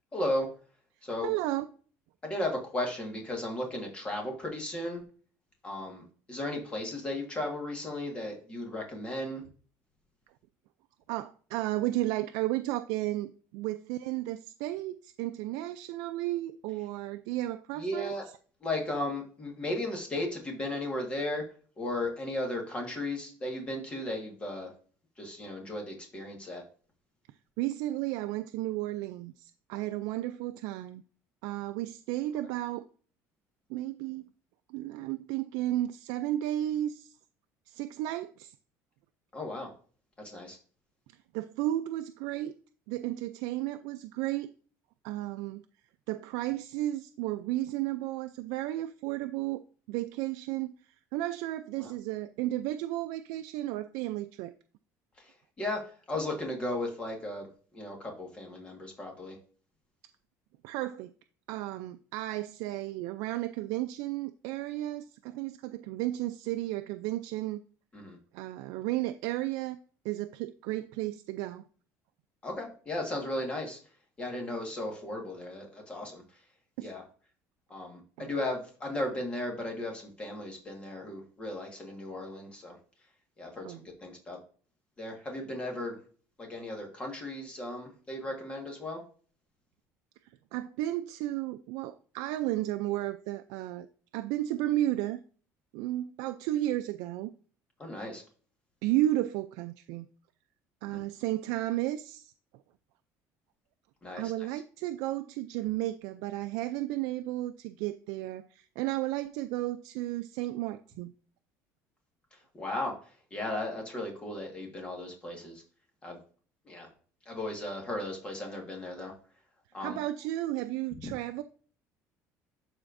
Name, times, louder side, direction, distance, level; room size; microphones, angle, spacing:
voice 1, 0.1-0.5 1.0-1.3 2.2-5.0 5.6-6.0 6.3-9.4 17.8-18.2 18.6-21.4 21.8-24.7 25.2-26.6 39.3-39.7 40.2-40.6 51.8-51.9 55.2-55.3 55.6-55.8 56.1-57.5 57.7-59.4 67.9-68.2 72.4-73.8 74.2-76.2 76.8-77.0 77.7-82.7 83.4-83.7 84.0-84.4 85.0-86.0 86.4-89.0 97.8-98.2 104.0-104.3 112.5-112.9 113.3-115.6 116.0-116.2 116.7-116.9 117.3-119.1 119.7-120.0, left 1 dB, 15° left, 1.5 m, -35 dB
voice 2, 1.2-1.7 11.1-18.1 27.6-31.0 31.4-32.8 33.7-34.3 34.7-37.2 37.7-38.5 41.3-42.5 42.9-44.5 45.0-45.6 46.1-49.6 49.9-50.7 51.1-54.5 60.6-61.1 61.5-67.6 68.3-69.8 70.0-71.6 76.8-76.9 78.2-78.3 83.6-83.8 90.5-93.9 94.1-95.2 95.7-97.3 98.8-100.1 100.8-102.3 104.2-111.1 119.8-121.4, right 15 dB, 80° right, 0.4 m, -33 dB
11.5 x 4.3 x 2.6 m
cardioid pair, 170°, 6 cm